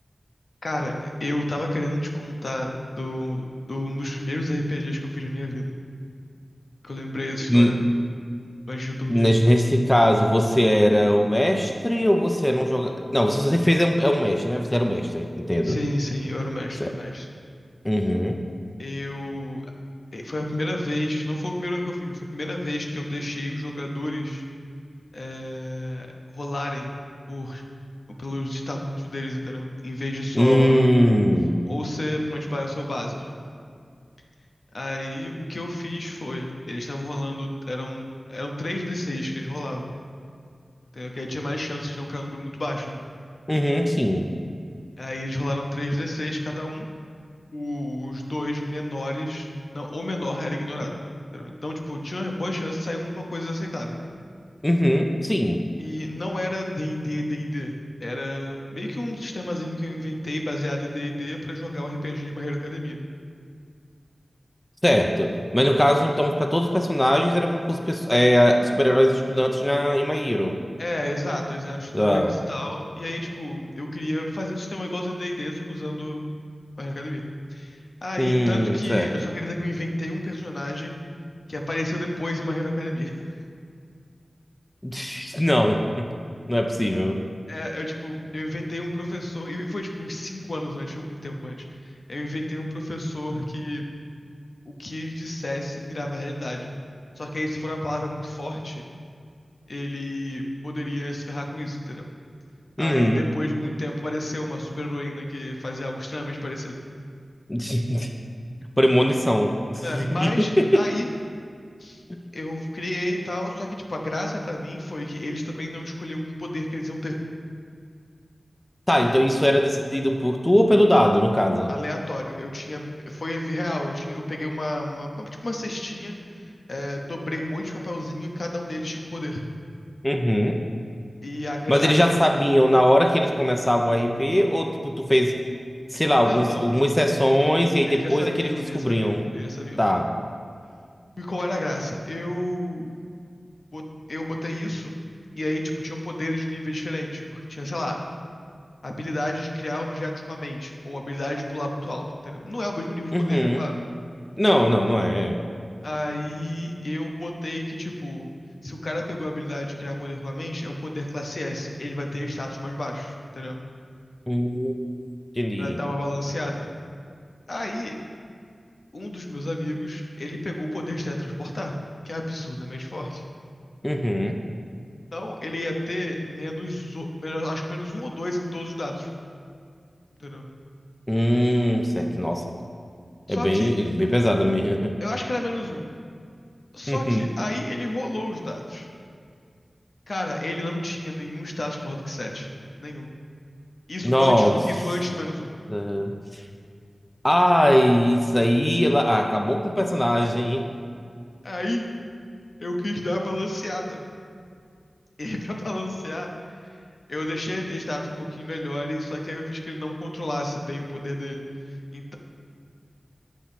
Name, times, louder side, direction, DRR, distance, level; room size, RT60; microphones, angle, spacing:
voice 1, 0.6-5.8 6.8-7.8 8.7-9.3 15.6-17.3 18.8-19.6 20.1-24.4 25.1-26.1 26.3-26.9 27.3-27.6 28.2-30.9 31.6-33.4 34.7-38.0 38.3-39.9 40.9-43.0 45.0-46.9 47.5-49.5 49.7-51.0 51.3-54.1 55.8-63.0 70.8-76.2 76.8-77.2 77.5-81.0 81.5-83.2 87.5-93.9 94.7-96.7 97.2-98.9 99.7-102.1 102.8-106.8 109.8-111.1 111.8-112.0 112.3-117.2 119.1-119.2 121.7-129.4 131.2-132.2 136.2-136.6 137.8-139.8 141.2-142.9 143.7-143.8 144.1-144.9 145.4-148.0 148.8-153.7 155.8-158.3 158.6-163.6 165.6-166.7 167.5-167.9 168.9-171.8 172.0-173.2 175.1-179.1 180.2-180.5 183.3-183.7 185.0-185.8 186.7-188.9 190.1-192.5 192.8-193.1 193.9-195.5 201.4-201.9 202.6-204.0 205.2-206.3 206.7-206.8 207.1-211.4 211.9-212.2, left 1 dB, 65° left, 1 dB, 0.7 m, -31 dB
voice 2, 9.1-15.8 16.8-16.9 17.8-18.4 30.3-31.5 43.5-44.3 54.6-55.6 64.8-70.6 71.9-72.3 78.2-79.1 84.8-86.1 86.5-87.2 102.8-103.2 107.5-108.1 108.8-110.8 118.9-121.7 130.0-130.6 131.7-135.4 135.9-139.2 139.8-140.1 153.1-153.6 154.4-155.4 164.3-164.9 165.4-165.8 173.8-174.4 181.1-182.4 183.3-184.9 186.9-187.3 194.0-194.6 195.7-196.4 197.2-200.7, equal, 15° left, 2 dB, 0.5 m, -21 dB
8.3 x 3.0 x 5.6 m, 2.2 s
wide cardioid pair, 60°, 0 cm